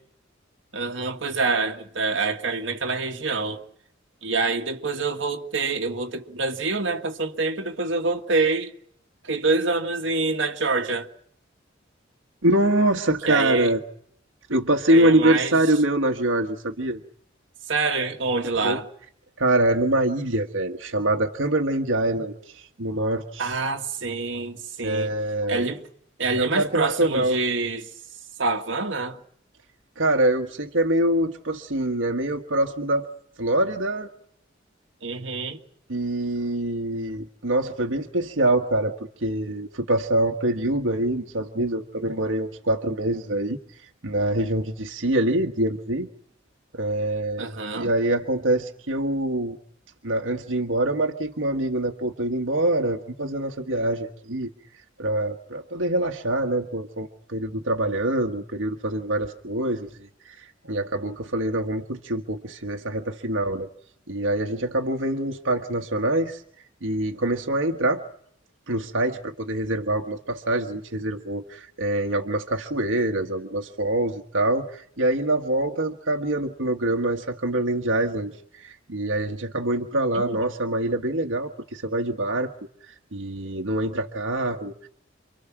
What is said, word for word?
Aham, pois é, é, é ali naquela região. E aí depois eu voltei, eu voltei pro Brasil, né? Passou um tempo, depois eu voltei. Fiquei dois anos em, na Georgia. Nossa, Que cara, aí eu passei um é aniversário mais. meu na Geórgia, sabia? Sério, onde Aham. lá? Cara, numa ilha, velho, chamada Cumberland Island, no norte. Ah, sim, sim. É ali, é ali Não mais tá próximo tradicional. de Savannah? Cara, eu sei que é meio, tipo assim, é meio próximo da Flórida Uhum. e... Nossa, foi bem especial, cara, porque fui passar um período aí nos Estados Unidos, eu também morei uns quatro meses aí, na região de D C ali, D M V, e Aham. aí acontece que eu, na- antes de ir embora, eu marquei com um amigo, né, pô, tô indo embora, vamos fazer a nossa viagem aqui, pra, pra poder relaxar, né, pô, foi um período trabalhando, um período fazendo várias coisas, e acabou que eu falei, não, vamos curtir um pouco esse- essa reta final, né? E aí a gente acabou vendo uns parques nacionais e começou a entrar no site para poder reservar algumas passagens. A gente reservou é, em algumas cachoeiras, algumas falls e tal. E aí na volta cabia no cronograma essa Cumberland Island. E aí a gente acabou indo para lá. Nossa, é uma ilha bem legal porque você vai de barco e não entra carro.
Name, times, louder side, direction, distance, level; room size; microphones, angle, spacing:
voice 1, 0.7-3.6 4.2-8.7 9.2-11.1 13.3-13.7 14.9-15.6 17.7-18.9 23.4-25.1 25.5-25.8 26.2-27.9 28.4-29.2 35.0-35.6 47.4-47.9 80.2-80.4, right 3 dB, 70° right, 1.9 m, -26 dB
voice 2, 12.4-13.8 14.5-17.0 18.4-18.8 19.4-23.5 24.8-25.7 26.4-27.4 30.0-33.1 33.4-34.1 35.9-43.6 44.0-46.1 46.7-47.5 47.7-49.6 50.0-54.5 55.0-63.7 64.1-66.4 66.8-68.0 68.7-82.5 83.1-84.9, right 1 dB, 90° right, 1.6 m, -25 dB
28.5 x 24.0 x 6.1 m
head